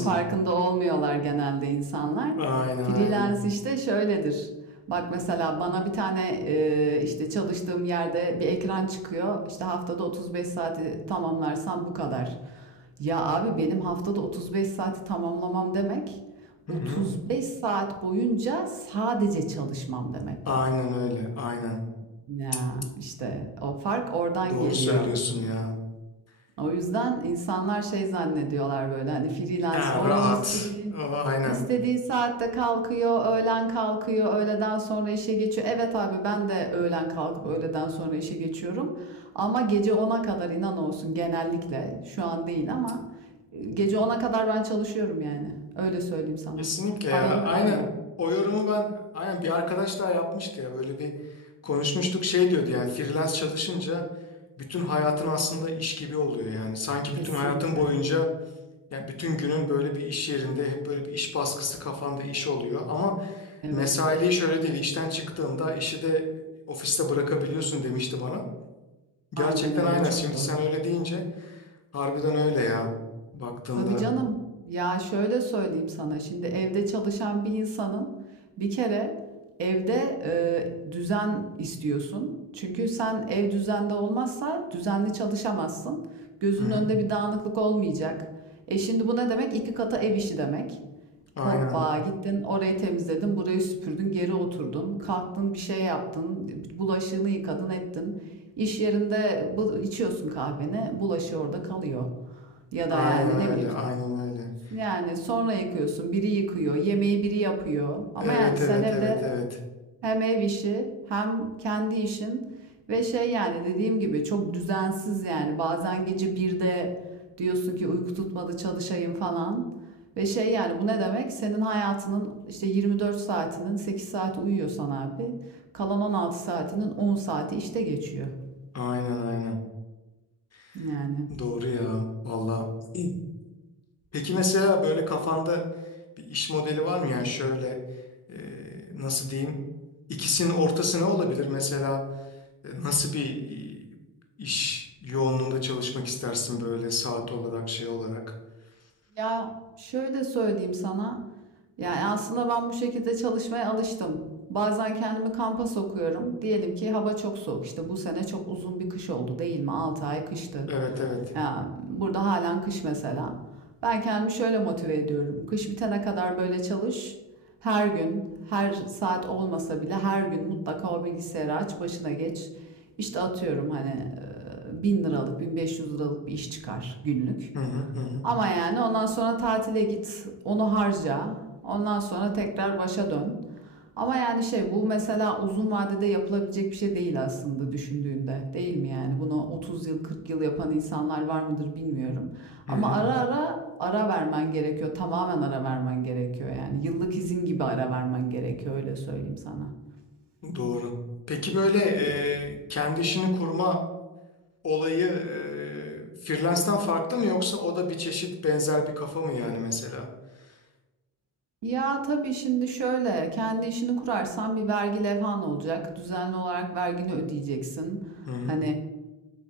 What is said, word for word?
Farkında olmuyorlar genelde insanlar. Aynen. Freelance işte şöyledir. Bak mesela bana bir tane e, işte çalıştığım yerde bir ekran çıkıyor. İşte haftada otuz beş saati tamamlarsam bu kadar. Ya abi benim haftada otuz beş saati tamamlamam demek otuz beş saat boyunca sadece çalışmam demek. Aynen öyle, aynen. Ya işte o fark oradan Doğru geliyor. Doğru söylüyorsun ya. O yüzden insanlar şey zannediyorlar böyle hani freelance ya, rahat. İstediği, aynen. istediği saatte kalkıyor, öğlen kalkıyor, öğleden sonra işe geçiyor. Evet abi ben de öğlen kalkıp öğleden sonra işe geçiyorum. Ama gece ona kadar inan olsun genellikle şu an değil ama gece ona kadar ben çalışıyorum yani. Öyle söyleyeyim sana. Kesinlikle ya. Aynen. aynen. O yorumu ben aynen bir arkadaş daha yapmıştı ya. Böyle bir konuşmuştuk şey diyordu yani freelance çalışınca bütün hayatın aslında iş gibi oluyor yani. Sanki bütün Kesinlikle. hayatın boyunca yani bütün günün böyle bir iş yerinde hep böyle bir iş baskısı kafanda iş oluyor. Ama evet. mesailiği şöyle değil, işten çıktığında işi de ofiste bırakabiliyorsun demişti bana. Gerçekten aynen. aynen. Şimdi sen öyle deyince harbiden öyle ya baktığında. Tabii canım. Ya şöyle söyleyeyim sana. Şimdi evde çalışan bir insanın bir kere evde e, düzen istiyorsun. Çünkü sen ev düzende olmazsa düzenli çalışamazsın. Gözünün Hı. önünde bir dağınıklık olmayacak. E şimdi bu ne demek? İki katı ev işi demek. Hoppa gittin orayı temizledin, burayı süpürdün, geri oturdun. Kalktın bir şey yaptın, bulaşığını yıkadın ettin. İş yerinde bu, içiyorsun kahveni, bulaşığı orada kalıyor. Ya da aynen yani ne bileyim. Aynen öyle. Yani sonra yıkıyorsun, biri yıkıyor, yemeği biri yapıyor. Ama evet, yani evet, sen evde evet, evet. hem ev işi hem kendi işin ve şey yani dediğim gibi çok düzensiz yani. Bazen gece birde diyorsun ki uyku tutmadı çalışayım falan. Ve şey yani bu ne demek? Senin hayatının işte yirmi dört saatinin sekiz saati uyuyorsan abi kalan on altı saatinin on saati işte geçiyor. Aynen aynen. Yani. Doğru ya vallahi. Peki mesela böyle kafanda bir iş modeli var mı yani şöyle e, nasıl diyeyim ikisinin ortası ne olabilir mesela e, nasıl bir iş yoğunluğunda çalışmak istersin böyle saat olarak şey olarak? Ya şöyle söyleyeyim sana yani aslında ben bu şekilde çalışmaya alıştım. Bazen kendimi kampa sokuyorum. Diyelim ki hava çok soğuk. İşte bu sene çok uzun bir kış oldu değil mi? altı ay kıştı. Evet evet. Yani burada halen kış mesela. Ben kendimi şöyle motive ediyorum. Kış bitene kadar böyle çalış. Her gün, her saat olmasa bile her gün mutlaka o bilgisayarı aç, başına geç. İşte atıyorum hani bin liralık, bin beş yüz liralık bir iş çıkar günlük. Hı hı hı. Ama yani ondan sonra tatile git, onu harca. Ondan sonra tekrar başa dön. Ama yani şey bu mesela uzun vadede yapılabilecek bir şey değil aslında düşündüğünde. Değil mi yani? Bunu otuz yıl, kırk yıl yapan insanlar var mıdır bilmiyorum. Ama Hı-hı. ara ara ara vermen gerekiyor. Tamamen ara vermen gerekiyor yani. Yıllık izin gibi ara vermen gerekiyor öyle söyleyeyim sana. Doğru. Peki böyle e, kendi işini kurma olayı e, freelance'den farklı mı yoksa o da bir çeşit benzer bir kafa mı yani mesela? Ya tabii şimdi şöyle kendi işini kurarsan bir vergi levhan olacak. Düzenli olarak vergini ödeyeceksin. Hı hı. Hani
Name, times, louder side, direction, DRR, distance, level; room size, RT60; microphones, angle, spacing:
voice 1, 0.0-2.4 2.9-4.5 4.9-16.2 16.7-20.6 22.3-25.1 26.6-31.0 31.4-43.0 43.5-46.7 47.1-47.9 57.2-57.8 63.6-63.9 69.4-70.0 70.3-70.5 73.8-74.4 74.6-78.1 78.6-79.2 79.6-88.2 88.7-90.8 91.4-98.2 98.6-103.7 104.7-109.2 110.0-112.4 112.9-116.9 117.4-119.7 120.2-125.4 125.7-128.4 130.7-131.3 149.2-149.5 149.8-151.2 151.8-154.2 154.5-160.7 161.3-163.3 163.8-167.2 167.6-172.7 173.0-177.5 178.2-199.7 202.0-202.1 211.6-218.7, right 3 dB, 60° right, 5 dB, 0.5 m, -28 dB
voice 2, 2.4-3.3 16.7-17.1 20.5-21.8 24.4-25.7 29.7-31.6 46.6-47.8 48.2-51.1 51.6-54.0 54.6-58.3 58.9-66.3 66.7-68.4 69.3-71.6 71.9-72.9 73.3-74.0 86.6-86.9 91.4-91.8 102.9-104.8 108.2-109.4 128.7-129.6 130.5-130.8 131.3-132.7 132.9-133.2 134.1-135.6 136.2-137.8 138.3-139.6 140.1-142.0 142.6-143.8 144.4-148.2 160.7-161.2 177.5-178.2 192.7-193.0 200.4-200.9 201.3-203.8 204.6-210.1 218.3-218.6, left 3 dB, 35° left, 4 dB, 0.5 m, -27 dB
3.6 x 2.5 x 2.5 m, 1.1 s
cardioid pair, 45°, 48 cm